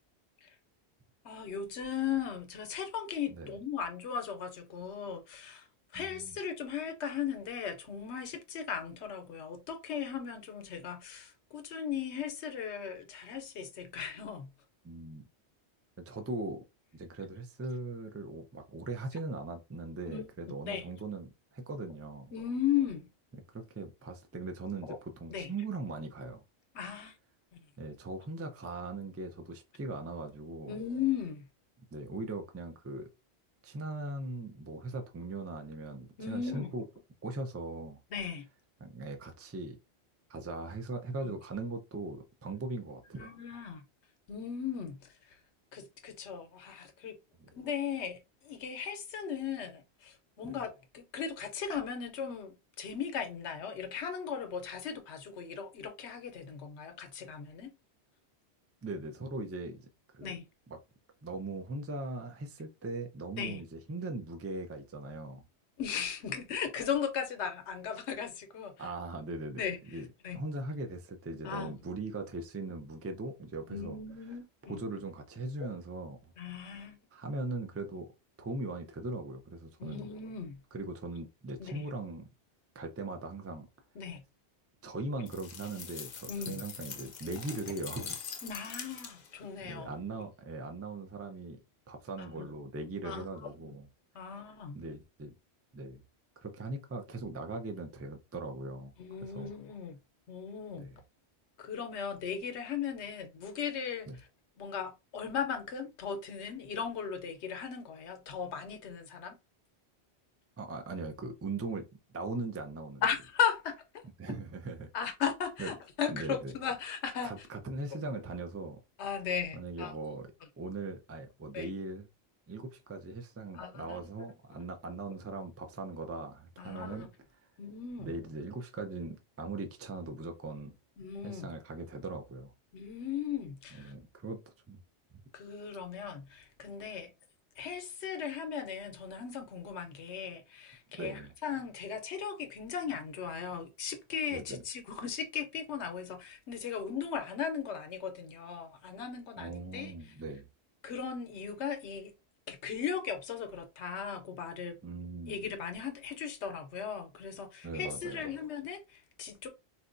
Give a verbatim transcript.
아, 요즘 제가 체력이 네. 너무 안 좋아져가지고 음, 헬스를 좀 할까 하는데 정말 쉽지가 않더라고요. 어떻게 하면 좀 제가 꾸준히 헬스를 잘 할 수 있을까요? 음, 저도 이제 그래도 헬스를 오- 막 오래 하지는 않았는데 음, 그래도 어느 네. 정도는 했거든요. 음, 네, 그렇게 봤을 때 근데 저는 이제 보통 네. 친구랑 많이 가요. 아, 네, 저 혼자 가는 게 저도 쉽지가 않아가지고 음, 네, 오히려 그냥 그 친한 뭐 회사 동료나 아니면 친한 음, 친구 꼬셔서 네. 그냥 네, 같이 가자 해서 해가지고 가는 것도 방법인 것 같아요. 아, 음. 그, 그쵸. 아, 그, 근데 이게 헬스는 네. 뭔가 그- 그래도 같이 가면은 좀 재미가 있나요? 이렇게 하는 거를 뭐 자세도 봐주고 이러, 이렇게 하게 되는 건가요? 같이 가면은? 네네 서로 이제, 이제 그 네, 막 너무 혼자 했을 때 너무 네. 이제 힘든 무게가 있잖아요. 그 정도까지는 안, 안 가봐가지고. 아, 네네네. 네, 이제 네. 혼자 하게 됐을 때 이제 아, 너무 무리가 될 수 있는 무게도 이제 옆에서 음, 보조를 좀 같이 해주면서 아, 하면은 그래도 도움이 많이 되더라고요. 그래서 저는 음, 그리고 저는 내 네, 친구랑 갈 때마다 항상 네. 저희만 그러긴 하는데 저, 저희는 음, 항상 이제 내기를 해요. 아, 네, 좋네요. 안 나, 예, 안 나오는 사람이 밥 사는 아, 걸로 내기를 아, 해가지고 아, 네, 네, 네. 그렇게 하니까 계속 나가게는 되더라고요. 그래서 음, 오. 네, 그러면 내기를 하면은 무게를 네. 뭔가 얼마만큼 더 드는 이런 걸로 내기를 하는 거예요? 더 많이 드는 사람? 아, 아, 아니요. 그 운동을 나오는지 안 나오는지. 네, 아, 네, 네. 그렇구나. 가- 같은 헬스장을 다녀서 아, 네. 만약에 아, 뭐 오늘, 아니 뭐 네. 내일 일곱 시까지 헬스장 아, 나와서 안, 나, 안 나오는 사람 밥 사는 거다. 이렇게 아, 하면은 음, 내일 이제 일곱 시까지는 아무리 귀찮아도 무조건 음, 헬스장을 가게 되더라고요. 음. 네, 그것도 좀, 그러면, 근데 헬스를 하면은 저는 항상 궁금한 게, 이게 네, 항상 제가 체력이 굉장히 안 좋아요. 쉽게 네네. 지치고 쉽게 피곤하고 해서. 근데 제가 운동을 안 하는 건 아니거든요. 안 하는 건 아닌데, 어, 네. 그런 이유가 이 이렇게 근력이 없어서 그렇다고 말을 음, 얘기를 많이 하- 해주시더라고요. 그래서 네, 헬스를 맞아요. 하면은 지- 좀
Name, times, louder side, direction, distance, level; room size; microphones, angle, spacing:
voice 1, 1.2-5.7 5.9-14.5 20.1-20.8 22.3-23.1 24.9-25.0 25.3-25.5 26.7-27.1 30.7-31.5 36.2-36.7 38.1-38.5 43.1-43.8 44.3-45.0 45.3-45.4 45.7-47.2 47.5-57.7 60.2-60.4 63.4-63.6 65.8-68.9 69.6-70.4 71.4-71.7 73.7-74.8 76.4-77.0 79.8-80.6 81.6-81.8 84.0-84.2 86.3-86.6 88.4-89.9 92.2-92.5 93.0-93.3 93.6-93.7 94.1-94.8 99.0-100.0 100.3-100.9 101.6-104.1 104.6-109.4 113.0-114.0 114.9-117.3 119.0-119.9 121.5-121.7 123.5-124.3 126.6-127.1 127.6-128.1 131.0-131.5 132.7-133.9 135.3-137.1 137.6-149.9 150.8-152.1 152.5-154.8 155.3-159.5, left 7 dB, 85° left, 1.0 m, -37 dB
voice 2, 5.9-6.4 14.8-15.3 16.1-16.6 16.9-22.3 23.3-26.4 27.8-30.8 31.9-33.1 33.6-36.8 37.2-38.0 38.8-39.8 40.3-43.3 50.4-50.6 58.8-59.9 60.1-60.3 60.7-60.8 61.2-65.4 68.8-69.6 69.9-70.1 70.3-74.0 74.7-76.3 77.1-78.1 78.4-80.1 80.7-82.3 82.7-83.7 84.8-88.2 89.6-91.6 91.9-93.9 94.7-95.3 95.7-96.0 96.4-98.9 99.2-99.5 100.7-101.0 104.1-104.2 110.6-111.8 112.1-113.0 114.2-114.9 115.6-115.7 116.1-116.5 117.2-118.8 119.5-120.3 120.6-122.1 122.5-127.1 128.0-130.8 131.2-132.5 133.7-134.4 134.7-134.8 141.0-141.3 144.3-144.6 149.4-150.5 154.8-155.4 157.6-158.2, right 2 dB, 25° right, 0.3 m, -40 dB
sound 1, 85.3-89.4, left 6 dB, 50° left, 0.6 m, -44 dB
4.2 x 2.2 x 2.5 m
omnidirectional pair, 1.1 m